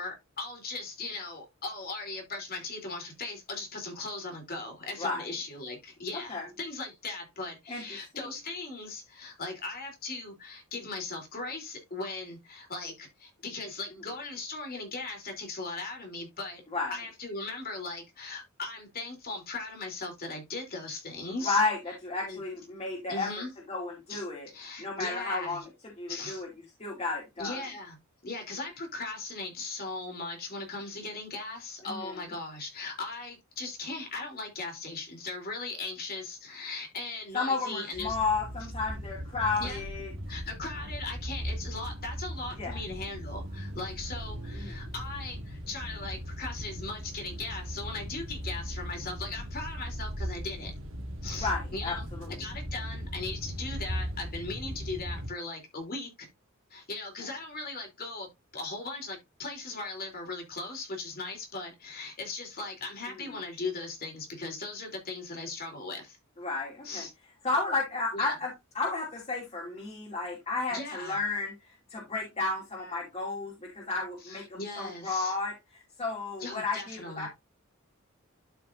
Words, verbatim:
I'll just, you know, oh, already I brushed my teeth and washed my face. I'll just put some clothes on the go. It's right. not an issue. Like, yeah, okay. things like that. But those things, like, I have to give myself grace when, like, because, like, going to the store and getting gas, that takes a lot out of me. But right. I have to remember, like, I'm thankful and proud of myself that I did those things. Right, that you actually made the mm-hmm. effort to go and do it. No matter yeah. how long it took you to do it, you still got it done. Yeah. Yeah, because I procrastinate so much when it comes to getting gas. Mm-hmm. Oh, my gosh. I just can't. I don't like gas stations. They're really anxious and Some noisy. Some of them are small. Sometimes they're crowded. Yeah, they're crowded. I can't. It's a lot. That's a lot yeah. for me to handle. Like, so mm-hmm. I try to, like, procrastinate as much getting gas. So when I do get gas for myself, like, I'm proud of myself because I did it. Right, you know, absolutely. I got it done. I needed to do that. I've been meaning to do that for, like, a week. You know, because I don't really, like, go a, a whole bunch. Like, places where I live are really close, which is nice. But it's just, like, I'm happy when I do those things because those are the things that I struggle with. Right, okay. So I would like, I, yeah. I, I would have to say for me, like, I had yeah. to learn to break down some of my goals because I would make them yes. so broad. So yeah, what I definitely. did was I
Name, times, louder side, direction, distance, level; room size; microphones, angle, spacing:
voice 1, 0.0-16.6 16.9-21.6 21.9-22.4 23.1-23.5 24.1-25.6 26.1-26.4 27.4-28.0 28.2-38.2 39.6-39.8 40.3-50.7 51.2-56.3 56.7-66.2 66.8-67.1 68.1-68.4 70.7-71.2 74.2-75.4 76.4-77.3, left 3 dB, 45° left, 3.4 m, -38 dB
voice 2, 21.4-23.3 23.7-24.5 24.8-25.7 26.0-26.5 26.8-27.6 31.8-32.2 37.3-40.1 42.6-42.8 44.6-44.7 51.4-52.3 66.4-67.0 67.4-71.5 71.9-75.6 76.0-77.3, left 3 dB, 30° left, 2.6 m, -32 dB
sound 1, 37.9-55.3, equal, 65° right, 2.3 m, -38 dB
12.0 x 5.4 x 2.6 m
head